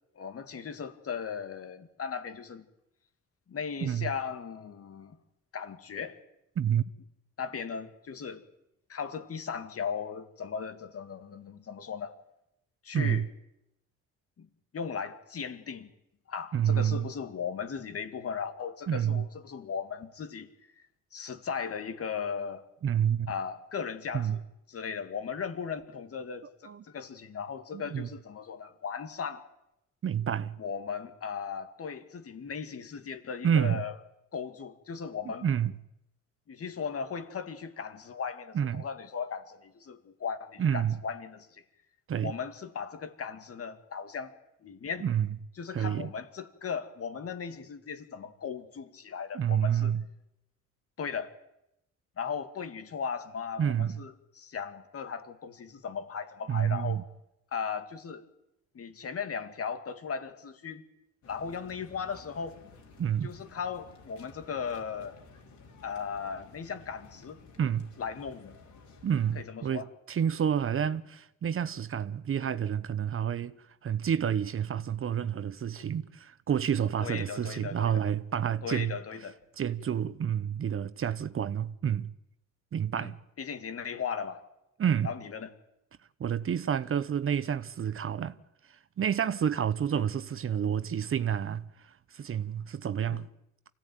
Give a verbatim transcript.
我们情绪是在在那边就是内向感觉，嗯哼，那边呢就是靠这第三条怎么怎怎怎怎怎么说呢？去用来鉴定啊，嗯、这个是不是我们自己的一部分？然后这个是、嗯、是不是我们自己实在的一个嗯啊个人价值之类的？我们认不认同这这这这个事情？然后这个就是怎么说呢？完善。明白，我们啊、呃、对自己内心世界的一个构筑，嗯、就是我们，嗯，与其说呢会特地去感知外面的事情，通常你说感知你就是五官，你去感知外面的事情，对、嗯，我们是把这个感知呢导向里面，嗯，就是看我们这个我们的内心世界是怎么构筑起来的，嗯、我们是对的，然后对与错啊什么啊，嗯、我们是想的它的东西是怎么排怎么排，嗯、然后啊、呃、就是。你前面两条得出来的资讯，然后要内化的时候，嗯，就是靠我们这个呃内向感知，嗯，来弄的，嗯，可以这么说。我听说好像内向实感厉害的人，可能他会很记得以前发生过任何的事情，过去所发生的事情，然后来帮他建建筑嗯你的价值观哦，嗯，明白。毕竟已经内化了嘛，嗯，然后你的呢？我的第三个是内向思考了。内向思考注重的是事情的逻辑性啊，事情是怎么样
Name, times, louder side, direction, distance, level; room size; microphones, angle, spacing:
voice 1, 0.2-2.7 3.5-5.2 5.5-6.2 7.4-8.4 8.9-12.1 12.8-13.3 14.4-14.5 14.7-15.9 16.3-20.5 21.1-22.6 23.3-24.4 24.7-29.4 30.6-33.9 34.3-35.5 36.5-41.6 42.2-44.3 44.6-45.1 45.6-49.9 51.0-51.3 52.2-57.0 57.5-58.2 58.7-60.9 61.3-62.6 63.2-65.2 65.8-67.4 68.0-68.5 69.4-69.9 77.0-78.0 78.6-79.4 83.0-84.4 85.0-85.5 89.9-90.1 93.1-93.3, left 6 dB, 50° left, 2.2 m, -37 dB
voice 2, 12.9-13.3 16.5-17.1 18.9-19.3 22.8-23.3 24.1-24.4 26.7-26.8 27.7-28.1 30.0-30.6 33.4-33.8 35.4-35.7 38.5-38.9 40.6-41.0 42.1-42.3 45.0-45.3 45.7-46.1 49.3-50.0 53.6-54.0 56.5-57.0 63.0-63.3 67.6-67.9 69.0-73.6 73.8-79.0 79.6-82.1 82.7-83.2 84.8-85.1 86.2-88.4 89.0-91.6 92.1-93.3, right 8 dB, 45° right, 0.9 m, -29 dB
medium crowd, 61.2-69.5, left 3 dB, 75° left, 4.2 m, -54 dB
25.0 x 16.5 x 9.2 m
cardioid pair, 90°, 30 cm